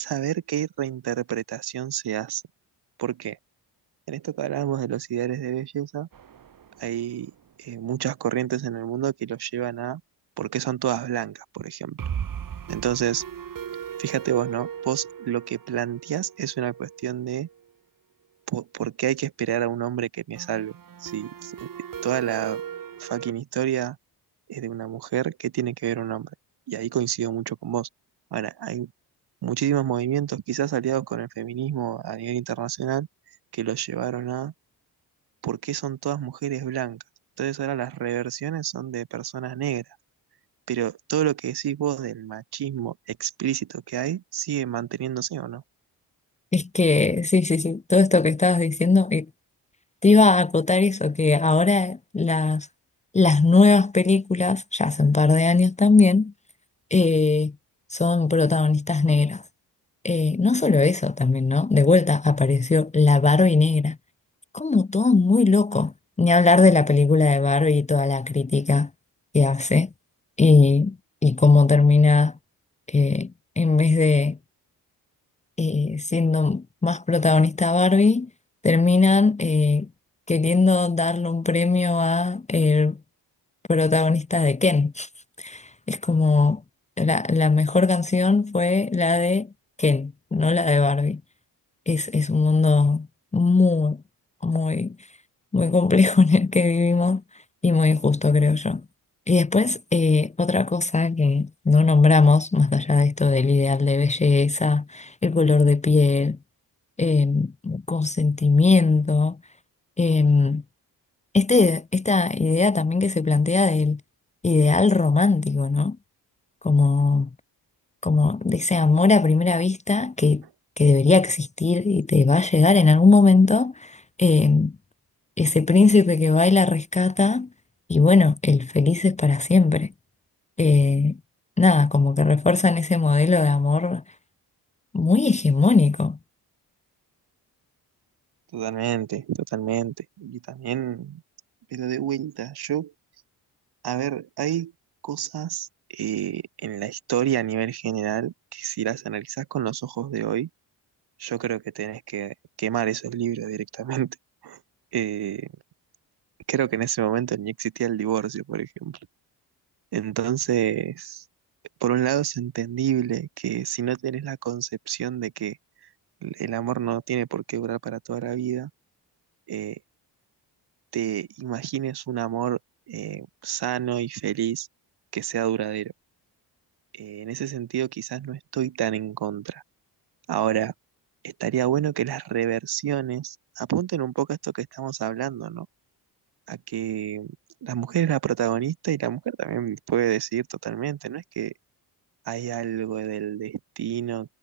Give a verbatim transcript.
saber qué reinterpretación se hace. ¿Por qué? En esto que hablábamos de los ideales de belleza, hay eh, muchas corrientes en el mundo que los llevan a por qué son todas blancas, por ejemplo. Entonces, fíjate vos, ¿no? Vos lo que planteás es una cuestión de por, por qué hay que esperar a un hombre que me salve. Si, si toda la fucking historia es de una mujer, ¿qué tiene que ver un hombre? Y ahí coincido mucho con vos. Ahora, hay muchísimos movimientos, quizás aliados con el feminismo a nivel internacional, que los llevaron a ¿por qué son todas mujeres blancas? Entonces ahora las reversiones son de personas negras. Pero todo lo que decís vos del machismo explícito que hay, sigue manteniéndose, ¿o no? Es que, sí, sí, sí, todo esto que estabas diciendo, eh, te iba a acotar eso, que ahora las, las nuevas películas, ya hace un par de años también, eh, son protagonistas negras. Eh, no solo eso también, ¿no? De vuelta apareció la Barbie negra. Como todo muy loco. Ni hablar de la película de Barbie y toda la crítica que hace y, y cómo termina eh, en vez de eh, siendo más protagonista Barbie, terminan eh, queriendo darle un premio a el protagonista de Ken. Es como la, la mejor canción fue la de Ken, no la de Barbie. Es, es un mundo muy, muy, muy complejo en el que vivimos y muy injusto, creo yo. Y después, eh, otra cosa que no nombramos, más allá de esto del ideal de belleza, el color de piel, em, consentimiento, em, este, esta idea también que se plantea del ideal romántico, ¿no? Como, como de ese amor a primera vista que, que debería existir y te va a llegar en algún momento, em, ese príncipe que va y la rescata y bueno, el feliz es para siempre. Eh, nada, como que refuerzan ese modelo de amor muy hegemónico. Totalmente, totalmente. Y también, pero de vuelta, yo, a ver, hay cosas eh, en la historia a nivel general que si las analizás con los ojos de hoy, yo creo que tenés que quemar esos libros directamente. Eh, creo que en ese momento ni existía el divorcio, por ejemplo. Entonces, por un lado es entendible que si no tenés la concepción de que el amor no tiene por qué durar para toda la vida, eh, te imagines un amor eh, sano y feliz que sea duradero. Eh, en ese sentido quizás no estoy tan en contra. Ahora, estaría bueno que las reversiones apunten un poco a esto que estamos hablando, ¿no? A que la mujer es la protagonista y la mujer también puede decidir totalmente. No es que hay algo del destino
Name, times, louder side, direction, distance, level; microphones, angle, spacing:
voice 1, 0.0-2.4 3.0-3.4 4.1-6.1 6.8-7.3 7.6-10.0 10.4-12.0 12.7-13.2 14.0-17.5 18.5-21.7 22.0-22.6 23.0-24.0 24.5-26.3 26.7-27.9 28.3-28.9 29.4-33.1 33.5-34.5 35.4-37.0 37.4-39.8 40.7-45.6 138.5-141.2 141.7-142.9 143.8-144.7 145.0-145.7 145.9-150.5 151.2-154.2 154.4-154.6 154.9-155.5 156.5-159.0 159.9-161.2 161.8-165.6 166.2-168.7 169.5-169.8 170.9-172.6 172.9-174.7 175.1-175.9 176.9-179.6 180.3-180.7 181.2-185.7 186.5-187.4 187.6-191.5 192.3-194.3, right 11 dB, 70° right, 2.7 m, -28 dB
sound 1, 6.1-7.3 7.6-7.7 8.0-8.1 12.0-17.6 20.4-23.3, right 8 dB, 55° right, 3.9 m, -37 dB
voice 2, 46.5-49.3 50.0-52.7 53.1-56.3 56.9-57.5 57.9-59.4 60.0-64.0 64.5-68.9 69.3-69.9 70.4-71.0 71.2-72.3 72.9-74.4 75.6-78.3 78.6-79.9 80.3-83.0 83.7-85.1 85.4-86.6 87.0-89.5 89.8-91.2 91.9-93.1 93.3-94.0 94.4-95.0 95.5-97.2 97.6-98.8 99.3-106.4 107.0-109.4 110.0-110.6 111.3-114.0 114.4-116.0 116.6-117.3 118.0-120.4 120.8-124.7 125.4-127.5 127.9-129.9 130.6-131.2 131.6-134.0 134.9-136.2, left 3 dB, 15° left, 0.8 m, -19 dB
cardioid pair, 120°, 40 cm